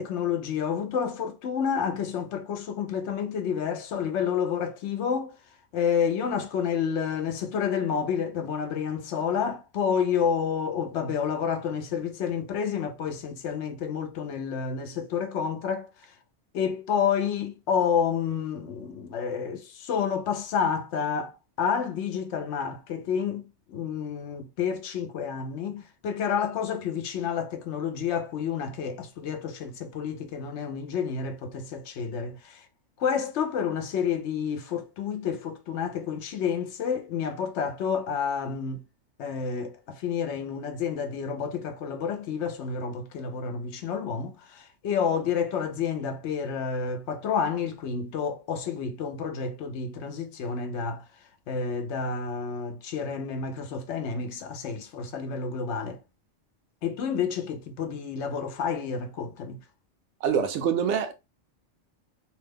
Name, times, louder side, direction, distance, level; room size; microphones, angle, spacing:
voice 1, 0.0-5.4 5.7-16.1 16.5-32.7 33.0-38.8 39.2-51.1 51.5-56.0 56.8-59.6, left 7 dB, 70° left, 0.8 m, -29 dB
voice 2, 60.2-61.1, right 7 dB, 75° right, 0.9 m, -25 dB
2.7 x 2.1 x 3.4 m
omnidirectional pair, 1.2 m